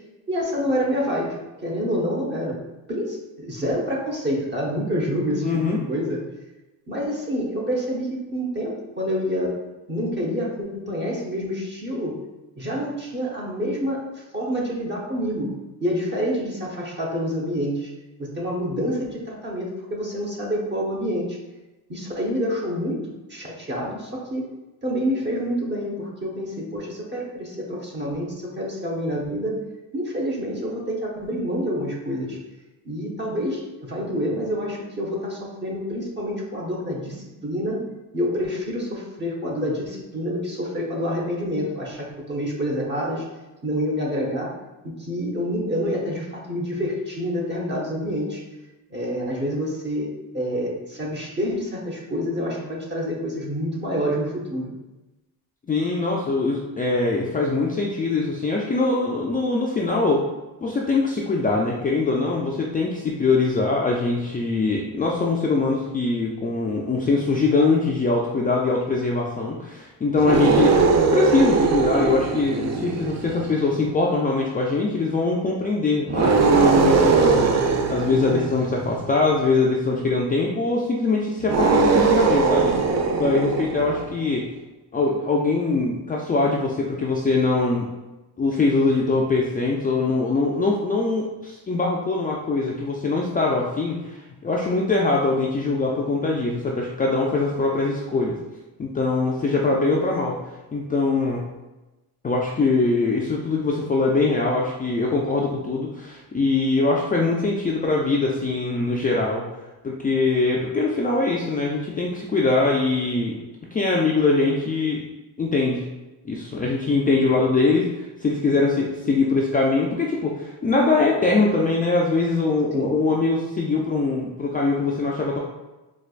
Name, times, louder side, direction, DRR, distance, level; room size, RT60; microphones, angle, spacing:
voice 1, 0.3-2.6 2.9-6.2 6.9-9.6 9.9-12.2 12.6-14.0 14.3-15.5 15.8-17.9 18.2-21.4 21.9-23.0 23.3-24.5 24.8-29.6 29.9-32.4 32.8-37.2 37.4-37.8 38.1-43.2 43.6-44.5 44.8-48.4 48.9-54.8 122.7-122.9, equal, 30° right, -2 dB, 0.9 m, -27 dB
voice 2, 5.4-5.8 55.7-60.2 60.6-82.9 83.2-84.4 84.9-87.9 88.4-98.4 98.8-100.4 100.7-101.4 102.2-109.4 109.8-113.4 113.7-115.0 115.4-115.9 116.2-125.4, left 3 dB, 25° left, -3 dB, 0.3 m, -22 dB
sound 1, 70.2-73.7 76.1-79.2 81.4-84.2, right 4 dB, 45° right, 0.4 m, -20 dB
4.4 x 2.3 x 2.4 m, 1.1 s
cardioid pair, 95°, 38 cm